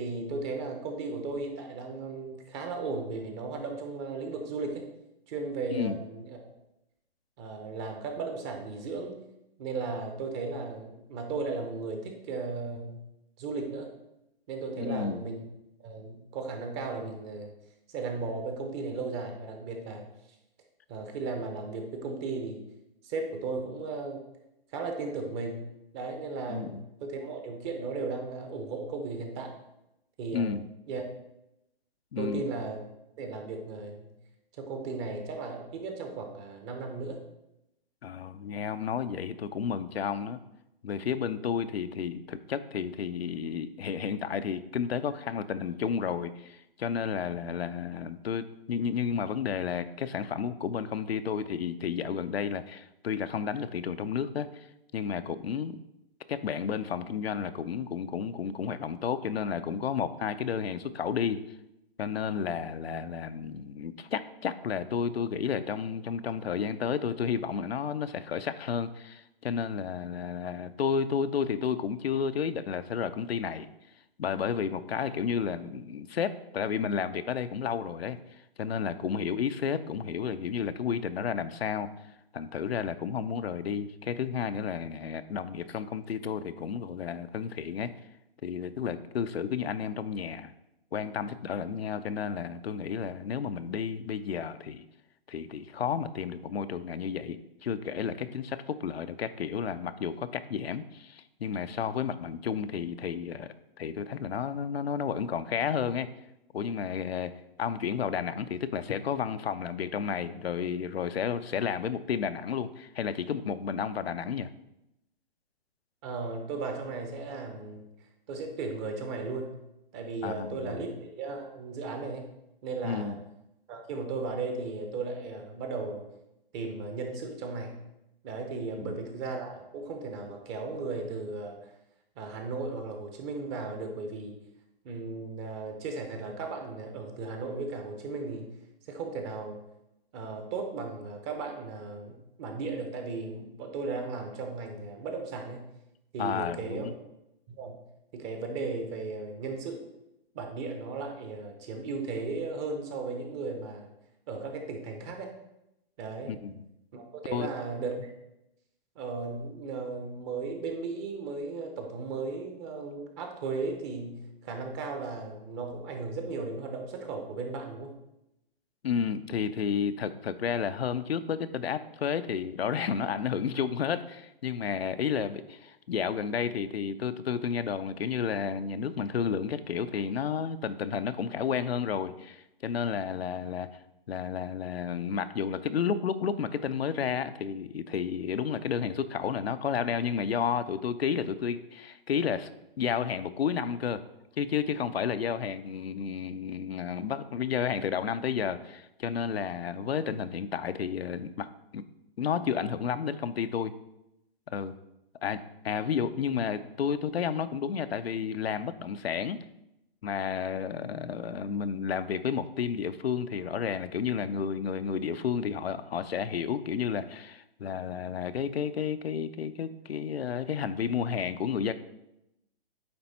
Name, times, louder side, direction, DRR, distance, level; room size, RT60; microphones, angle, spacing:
voice 1, 0.0-4.8 5.3-6.5 7.4-9.2 9.6-13.0 13.4-13.9 14.5-15.4 15.8-17.5 17.9-20.0 20.9-22.6 23.0-24.2 24.7-25.6 25.9-29.5 30.2-30.5 30.9-31.1 32.2-32.8 33.2-34.1 34.5-37.2 116.0-117.8 118.3-119.6 119.9-122.3 122.6-123.2 123.7-126.0 126.5-127.8 128.2-131.6 132.2-134.4 134.8-138.5 138.8-139.6 140.1-145.7 146.1-146.9 147.5-147.8 148.1-149.8 150.3-153.9 154.3-155.3 156.0-156.3 156.9-158.1 159.0-167.9, right 3 dB, 30° right, 4 dB, 0.9 m, -36 dB
voice 2, 14.8-15.2 26.5-26.8 30.3-30.6 32.1-32.4 38.0-40.4 40.8-54.7 54.9-55.8 56.3-61.4 62.0-73.7 74.2-78.2 78.6-81.9 82.3-87.9 88.4-90.5 90.9-94.9 95.3-106.1 106.5-107.3 107.6-114.5 120.2-120.9 122.8-123.2 128.7-129.0 146.2-146.9 156.3-156.7 157.3-157.5 168.8-183.7 184.1-192.5 192.8-194.0 194.4-201.8 202.2-203.7 204.5-204.7 205.2-209.4 210.0-221.7, left 7 dB, 85° left, 11 dB, 0.5 m, -31 dB
8.7 x 3.4 x 4.2 m, 0.87 s
hypercardioid pair, 140°, 30 cm